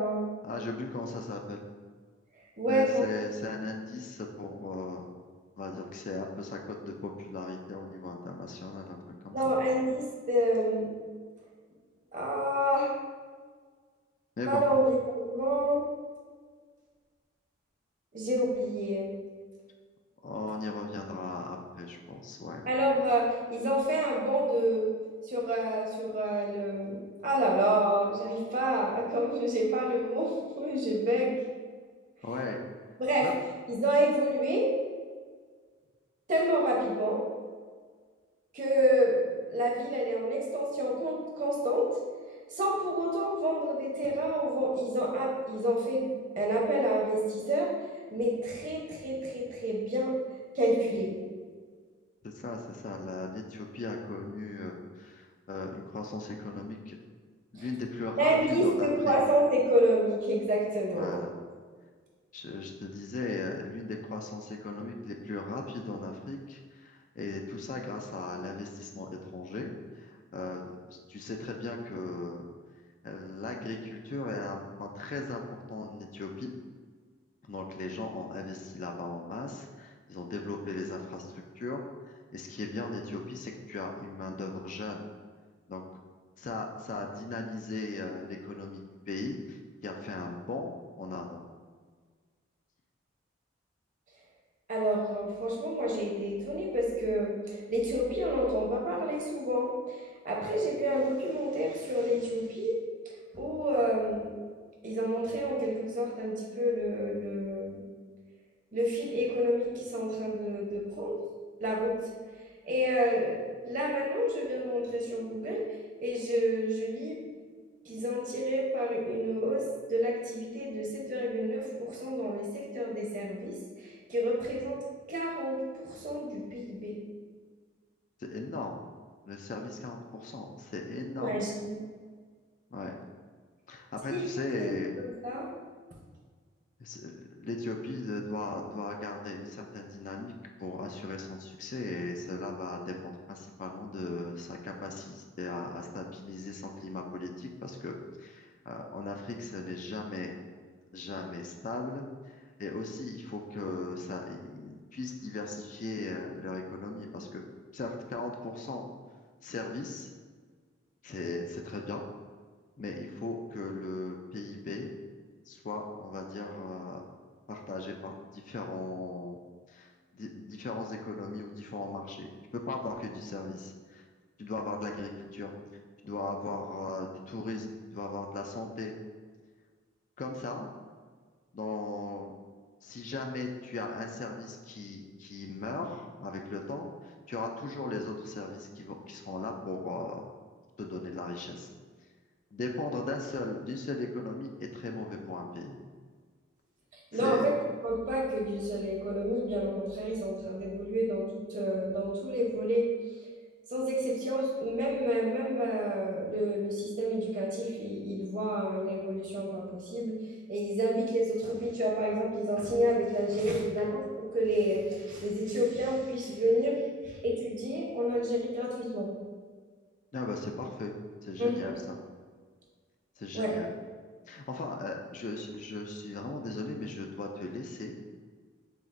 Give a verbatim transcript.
Ah, j'ai oublié comment ça s'appelle. Mais Ouais, donc, c'est c'est un indice pour, euh, on va dire que c'est un peu sa cote de popularité au niveau international, un truc comme ça. non, indice de... Ah, Mais pas bon, l'environnement. J'ai oublié. on y reviendra après, je pense, ouais. Alors, euh, ils ont fait un bond de, sur, euh, sur euh, le... Ah là là, j'arrive pas, à- comme je n'ai pas le mot, je bug. Ouais. Bref, Hop. ils ont évolué tellement rapidement que la ville, elle est en extension con- constante, sans pour autant vendre des terrains. Ou vend- Ils ont, app- ils ont fait un appel à investisseurs, mais très, très, très, très bien calculé. C'est ça, c'est ça. La- L'Éthiopie a connu euh, euh, une croissance économique, l'une des plus rapides Indice en de Afrique. croissance économique, exactement. Voilà. Je, je te disais, euh, l'une des croissances économiques les plus rapides en Afrique, et tout ça grâce à l'investissement étranger. Euh, Tu sais très bien que euh, l'agriculture est un point très important en Éthiopie. Donc, les gens ont investi là-bas en masse, ils ont développé les infrastructures. Et ce qui est bien en Éthiopie, c'est que tu as une main-d'œuvre jeune. Donc, ça, ça a dynamisé euh, l'économie du pays, qui a fait un bond en avant. Alors, euh, franchement, moi, j'ai été étonnée parce que l'Éthiopie, on n'entend pas parler souvent. Après, j'ai vu un documentaire sur l'Éthiopie où euh, ils ont montré en quelque sorte un petit peu le, le, le fil économique qu'ils sont en train de, de prendre, la route. Et euh, là, maintenant, je viens de rentrer sur Google et je, je lis qu'ils ont tiré par une hausse de l'activité de sept virgule neuf pour cent dans le secteur des services, qui représente quarante pour cent du P I B. C'est énorme. Le service quarante pour cent, c'est énorme. Imagine. Ouais. Après, tu S'ils continuent sais, comme ça, c'est- l'Éthiopie de- doit, doit garder une certaine dynamique pour assurer son succès et cela va dépendre principalement de sa capacité à, à stabiliser son climat politique parce que euh, en Afrique, ce n'est jamais, jamais stable. Et aussi, il faut que ça ils puissent diversifier euh, leur économie parce que certes, quarante pour cent services, c'est, c'est très bien, mais il faut que le P I B soit, on va dire, euh, partagé par différents, di- différentes économies ou différents marchés. Tu peux pas avoir que du service. Tu dois avoir de l'agriculture, tu dois avoir euh, du tourisme, tu dois avoir de la santé. Comme ça, dans, si jamais tu as un service qui, qui meurt avec le temps, tu auras toujours les autres services qui vont, qui seront là pour, euh, pour te donner de la richesse. Dépendre d'un seul, d'une seule économie est très mauvais pour un pays. non, en fait, C'est, ils ne dépendent pas que d'une seule économie. Bien au contraire, ils sont en train d'évoluer dans toutes, euh, dans tous les volets, sans exception. Même, euh, même euh, le, le système éducatif, il, il voit une évolution pas possible et ils invitent les autres pays. Tu vois, par exemple, ils ont signé avec l'Algérie des accords pour que les, les Éthiopiens puissent venir étudier en Algérie gratuitement. ah bah c'est parfait, c'est génial Mhm. ça, c'est Ouais. génial. Enfin, euh, je, je suis vraiment désolé, mais je dois te laisser.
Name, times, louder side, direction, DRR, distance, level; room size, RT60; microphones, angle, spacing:
voice 1, 0.4-1.7 2.6-5.1 5.6-9.0 9.2-9.6 14.4-14.6 20.2-22.7 32.2-32.6 33.2-33.3 52.2-57.0 57.5-59.1 60.9-61.3 62.3-72.5 73.0-76.5 77.5-85.1 85.7-85.8 86.4-91.5 128.2-128.8 129.3-131.5 132.7-132.9 133.7-134.9 136.8-140.3 140.6-150.3 150.9-157.4 157.7-158.8 159.4-160.1 161.0-162.0 162.8-164.9 165.5-167.0 167.5-169.4 169.7-174.0 174.4-175.5 176.0-178.9 180.2-180.7 181.5-182.3 182.8-190.2 190.8-191.7 192.5-195.8 197.1-197.5 220.1-222.0 223.2-223.7 224.3-228.0, left 3 dB, 40° left, 3 dB, 0.3 m, -38 dB
voice 2, 2.6-3.0 9.3-10.9 12.1-12.9 14.5-15.8 18.1-19.1 22.7-24.9 25.3-31.4 33.0-33.3 33.7-34.7 36.3-37.2 38.5-41.9 42.5-46.1 46.4-47.7 48.1-50.1 50.5-51.1 58.2-61.2 94.7-102.8 103.3-104.3 104.8-107.8 108.7-111.2 111.6-111.9 112.6-115.6 116.0-117.2 117.8-119.6 119.9-126.9 131.2-131.8 134.1-134.2 134.6-134.7 135.2-135.5 197.1-197.5 197.8-202.9 203.7-210.2 210.5-219.1 221.4-221.7 223.3-223.5, equal, 45° right, -2 dB, 0.9 m, -29 dB
6.9 x 2.5 x 2.5 m, 1.5 s
head